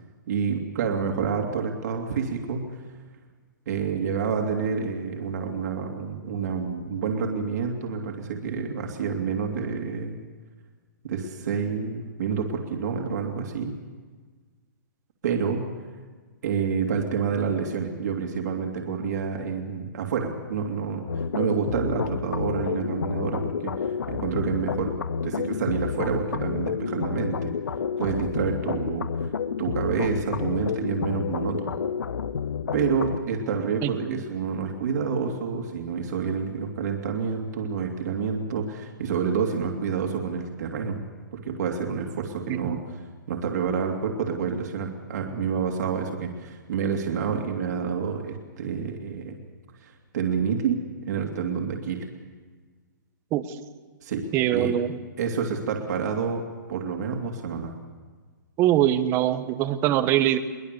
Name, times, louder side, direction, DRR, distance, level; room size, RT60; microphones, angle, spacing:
voice 1, 0.3-2.6 3.7-10.2 11.0-13.8 15.2-15.6 16.4-25.0 25.2-27.5 28.0-29.3 29.6-31.7 32.7-41.0 41.3-43.0 43.3-49.4 49.8-52.1 54.0-54.8 55.2-57.7, right 6 dB, 55° right, 2 dB, 2.8 m, -28 dB
sound 1, 21.1-33.2, left 6 dB, 85° left, 0.9 m, -30 dB
voice 2, 54.3-54.9 58.6-60.4, right 12 dB, 25° right, 11 dB, 1.1 m, -22 dB
23.0 x 19.5 x 6.8 m, 1.5 s
hypercardioid pair, 155°, 11 cm